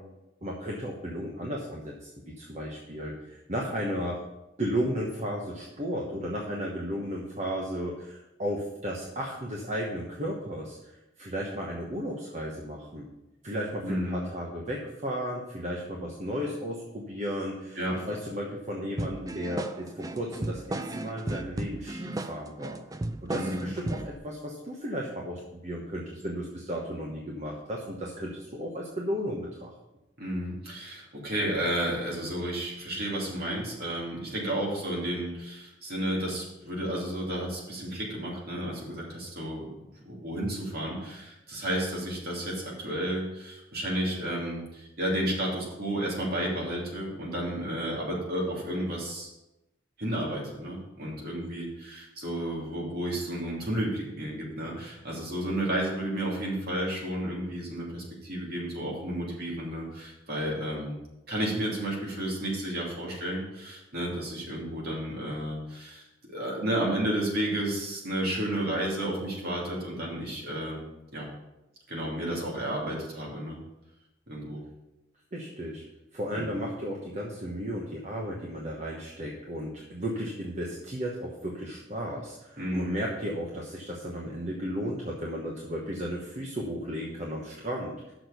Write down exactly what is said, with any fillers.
Und man könnte auch Belohnung anders ansetzen, wie zum Beispiel nach einer gelungenen Phase Sport oder nach einer gelungenen Phase auf das Achten des eigenen Körpers vielleicht mal eine Urlaubsreise machen. Vielleicht mal für 'n paar Mhm. Tage wegfahren, vielleicht mal was Neues ausprobieren. Ich Ja. weiß zum Beispiel von jemandem, der jetzt vor Kurzem das erste Mal in seinem Leben Skifahren war. Und das ist Mhm. bestimmt auch etwas, was du vielleicht mal ausprobieren könntest, wenn du es bis dato noch nie gemacht hast. Und das könntest du auch als Belohnung betrachten. Mhm. Okay, äh, also so, ich verstehe, was du meinst. Ähm, ich denke auch so in dem Sinne, das würde also so, da hat's bisschen Klick gemacht, ne, als du gesagt hast, so wo wohin zu fahren. Das heißt, dass ich das jetzt aktuell wahrscheinlich, ähm, ja, den Status quo erst mal beibehalte und dann, äh, aber, äh, auf irgendwas hinarbeite, ne? Und irgendwie so, wo wo ich so 'n Tunnelblick mir gibt, ne? Also so so 'ne Reise würde mir auf jeden Fall schon irgendwie so 'ne Perspektive geben, so auch 'ne motivierende, weil, ähm kann ich mir zum Beispiel fürs nächste Jahr vorstellen, ne, dass ich irgendwo dann, äh, äh, ne, am Ende des Weges 'ne schöne Reise auf mich wartet und dann ich, äh, ja, genau, mir das auch erarbeitet habe, ne? Irgendwo. Richtig. Vor allem, da macht ja auch die ganze Mühe und die Arbeit, die man da reinsteckt und wirklich investiert, auch wirklich Spaß. Und man Mhm. merkt ja auch, dass sich das dann am Ende gelohnt hat, wenn man dann zum Beispiel seine Füße hochlegen kann am Strand.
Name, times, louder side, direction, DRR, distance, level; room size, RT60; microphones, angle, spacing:
voice 1, 0.4-4.2 4.6-13.1 13.4-17.8 18.1-22.8 23.2-29.7 75.3-75.8 76.1-88.1, equal, 40° right, -2 dB, 1.1 m, -34 dB
voice 2, 13.8-14.2 17.8-18.0 23.3-23.7 30.2-39.7 40.0-49.3 50.0-61.0 61.3-66.0 66.3-71.3 71.9-73.6 74.3-74.6 76.3-76.6 82.6-82.9, right 1 dB, 55° right, -3 dB, 2.7 m, -32 dB
sound 1, 19.0-24.2, right 2 dB, 20° right, 0.4 m, -35 dB
6.7 x 6.1 x 6.7 m, 0.95 s
head